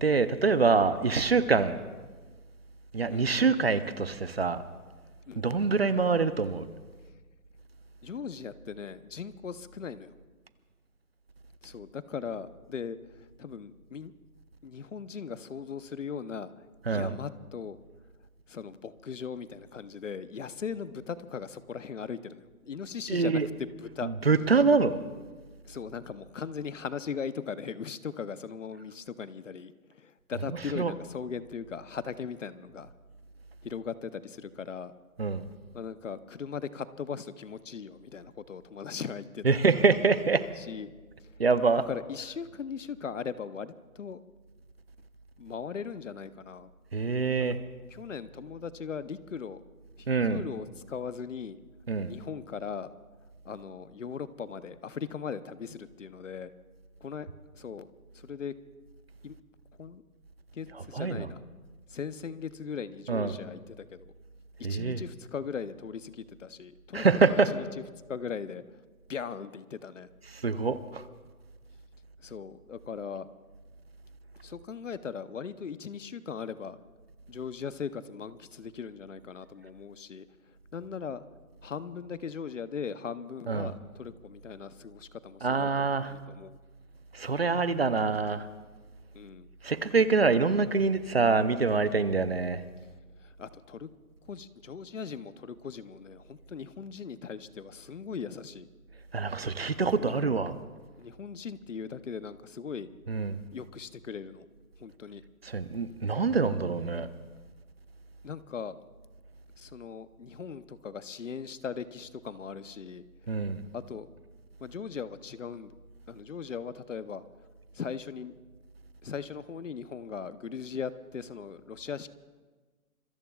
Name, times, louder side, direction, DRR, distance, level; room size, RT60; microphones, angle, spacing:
voice 1, 0.0-1.8 2.9-4.6 5.4-6.7 16.8-17.1 23.1-23.5 24.0-25.0 30.3-30.9 35.2-35.5 39.4-40.5 41.4-41.9 46.9-47.6 50.1-50.4 51.9-52.2 60.8-61.3 63.1-63.4 64.6-65.0 66.9-67.6 70.2-71.0 83.5-83.7 85.4-86.1 87.1-88.5 89.6-92.6 99.1-100.6 103.1-103.4 105.4-107.1 113.3-113.6, right 4 dB, 45° right, 13 dB, 0.7 m, -25 dB
voice 2, 3.1-3.5 5.3-5.4 8.0-10.1 11.6-14.1 14.6-16.5 16.9-17.8 18.5-24.1 25.7-32.9 33.6-34.9 35.7-39.6 40.6-40.9 41.2-41.3 41.9-44.2 45.4-46.7 47.9-49.6 50.0-51.6 52.0-52.9 53.4-56.5 57.0-57.3 57.5-57.9 58.1-58.6 59.2-59.3 59.8-60.0 60.5-61.4 61.9-64.1 64.7-67.7 68.1-68.6 69.1-70.1 72.2-73.3 74.4-76.8 77.3-80.3 80.7-81.2 81.6-85.7 86.1-86.6 89.1-89.5 93.2-93.9 94.3-98.7 100.0-100.4 101.0-102.9 103.5-104.5 104.8-105.2 108.2-108.7 109.6-113.0 113.7-114.1 114.6-115.7 116.1-117.2 117.7-118.3 119.0-122.1, left 6 dB, 55° left, 14 dB, 0.8 m, -39 dB
26.0 x 22.5 x 2.4 m, 1.3 s
hypercardioid pair, 180°, 44 cm